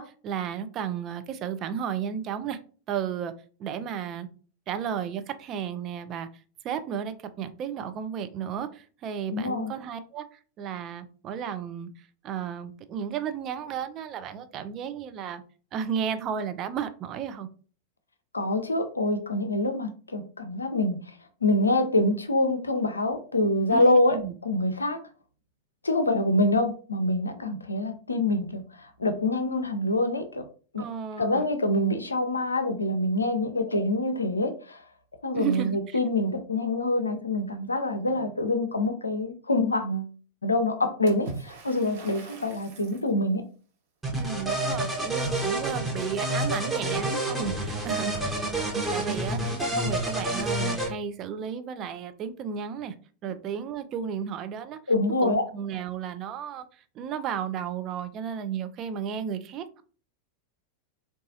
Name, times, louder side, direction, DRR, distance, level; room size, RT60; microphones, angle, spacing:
voice 1, 0.0-2.6 2.9-3.3 3.6-4.3 4.7-6.3 6.6-11.9 12.2-15.4 15.7-17.5 23.7-24.3 30.8-31.5 35.3-36.0 44.1-48.3 48.9-52.9 53.2-54.8 55.2-56.7 57.0-59.8, right 8 dB, 35° right, 10 dB, 0.4 m, -33 dB
voice 2, 9.3-9.7 18.3-21.1 21.4-24.2 24.4-25.0 25.8-30.4 30.7-30.8 31.2-34.8 35.2-40.1 40.4-43.4 54.9-55.4, left 2 dB, 80° left, 8 dB, 0.5 m, -25 dB
Water / Splash splatter, 41.1-43.1, right 3 dB, 55° right, 1.0 m, -42 dB
sound 1, 44.0-50.9, right 1 dB, 5° right, 1.0 m, -28 dB
3.9 x 2.3 x 2.7 m, 0.39 s
figure-of-eight pair, 90°, 0 cm